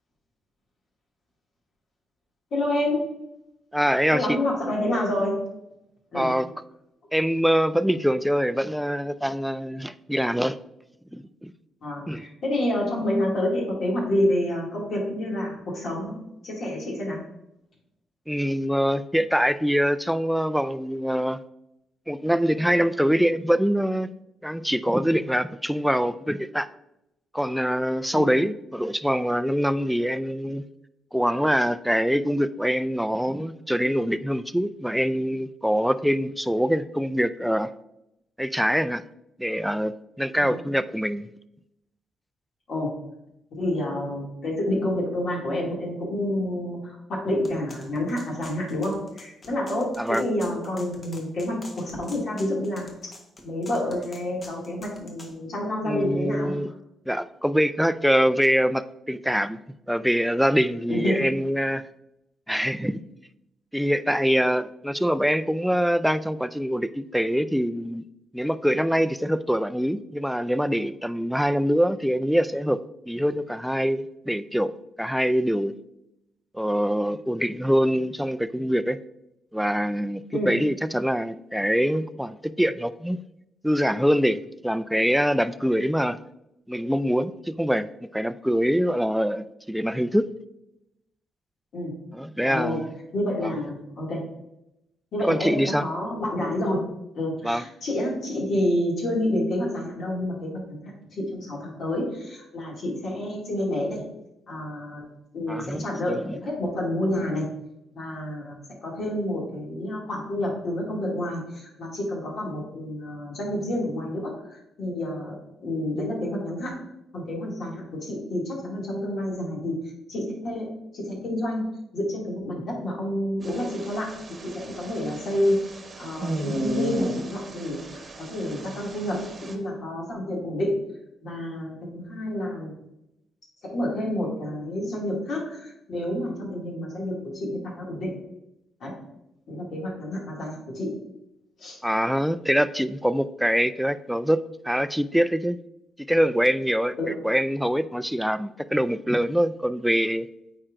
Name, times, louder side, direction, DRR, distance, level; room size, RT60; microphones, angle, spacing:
voice 1, 2.5-3.0 4.1-5.4 6.1-6.3 11.8-16.1 16.4-17.2 28.1-28.3 40.4-40.5 42.7-42.9 43.5-53.1 53.4-56.5 60.9-61.2 80.3-80.6 91.7-91.9 92.4-92.8 93.1-94.2 95.1-96.8 97.1-104.0 104.5-105.0 105.3-107.5 107.9-108.6 108.8-115.3 115.6-116.7 117.1-119.7 120.1-121.7 121.9-128.0 128.3-130.9 131.2-132.7 133.6-138.1 138.8-138.9 139.5-140.9 141.6-141.8 147.0-147.3, left 1 dB, 65° left, -3 dB, 2.2 m, -28 dB
voice 2, 3.7-4.4 6.1-6.5 7.1-10.6 11.1-11.5 12.1-12.3 18.3-21.4 22.1-24.1 24.4-26.7 27.3-30.6 31.1-37.7 38.4-39.0 39.4-41.3 50.0-50.2 55.9-56.7 57.1-59.6 59.9-61.8 62.5-63.0 63.7-68.0 68.3-72.8 73.1-75.7 76.5-79.0 79.5-83.2 83.6-86.2 86.7-90.3 92.1-92.9 93.4-93.5 95.2-95.8 97.4-97.6 105.5-106.4 141.8-145.6 146.1-150.3, equal, ahead, 13 dB, 0.3 m, -24 dB
sound 1, 47.4-55.3, left 2 dB, 40° left, 1.1 m, -46 dB
sound 2, 123.4-129.6, equal, 40° right, 1.0 m, -34 dB
8.7 x 4.4 x 2.5 m, 0.86 s
cardioid pair, 75°, 0 cm